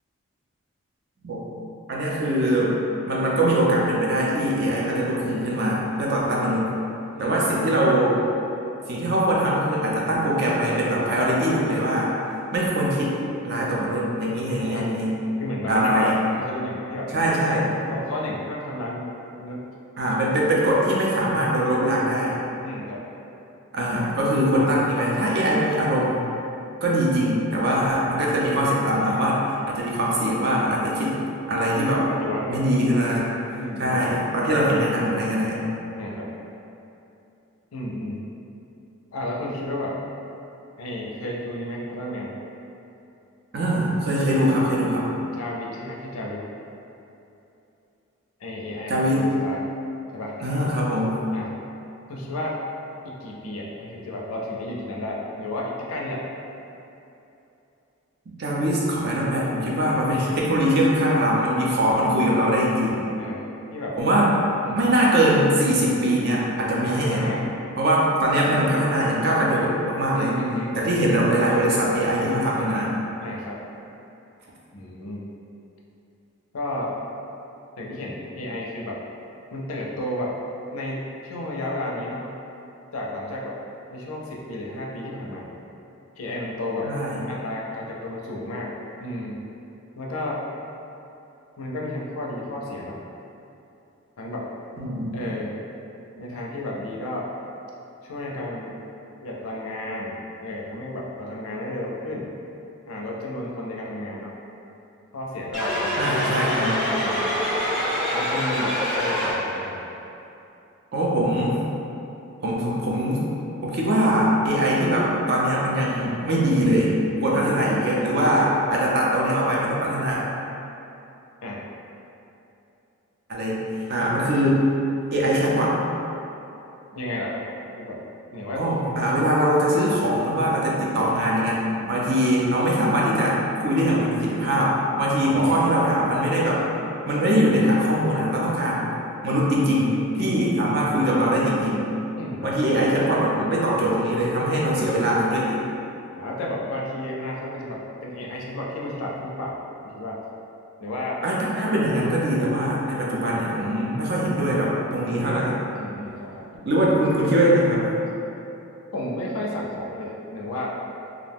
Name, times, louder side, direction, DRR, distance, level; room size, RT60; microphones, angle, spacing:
voice 1, 1.9-2.8 3.1-6.7 7.2-8.2 8.9-12.1 12.5-13.2 13.4-15.1 15.7-16.2 17.1-17.6 20.0-22.4 23.7-26.2 26.8-29.4 29.7-31.2 31.5-32.1 32.5-35.6 43.5-45.1 48.9-49.3 50.4-51.2 58.3-63.0 64.0-64.3 64.7-67.4 67.8-70.4 70.7-72.9 86.8-87.2 94.8-95.2 106.0-106.8 110.9-111.6 112.4-113.2 113.6-116.9 117.2-120.2 123.3-124.6 125.1-125.8 128.6-136.6 137.1-138.9 139.2-141.9 142.4-145.6 151.2-155.6 156.5-157.9, equal, 50° right, -4 dB, 0.4 m, -22 dB
voice 2, 7.1-7.5 14.5-14.9 15.4-17.6 17.9-19.1 19.4-19.6 22.6-23.0 31.7-32.6 33.6-34.0 35.9-36.3 37.7-38.2 39.1-40.0 40.8-42.4 44.3-44.6 45.3-46.5 48.4-49.7 50.1-50.3 51.3-51.5 52.1-52.6 53.0-56.2 63.2-64.3 64.6-65.0 66.8-67.5 70.1-70.8 73.2-73.6 74.7-75.3 76.5-76.9 77.8-79.0 79.5-80.4 80.7-82.3 82.9-83.6 83.9-85.5 86.2-86.9 87.3-88.7 89.0-89.4 90.0-90.4 91.6-93.0 94.2-94.5 95.1-95.5 96.2-97.3 98.0-98.8 99.2-102.3 102.9-104.3 105.1-106.3 106.9-107.4 108.1-109.8 117.4-117.7 121.4-121.6 126.9-127.4 127.8-128.0 128.3-128.6 135.2-135.8 139.5-139.8 140.1-140.6 142.1-142.5 144.4-144.7 146.2-149.6 149.8-150.2 150.8-151.2 155.8-157.1 158.9-160.8, left 1 dB, 85° left, -3 dB, 0.5 m, -32 dB
sound 1, 105.5-109.7, equal, 5° right, 0.6 m, -25 dB
2.4 x 2.1 x 3.3 m, 2.8 s
head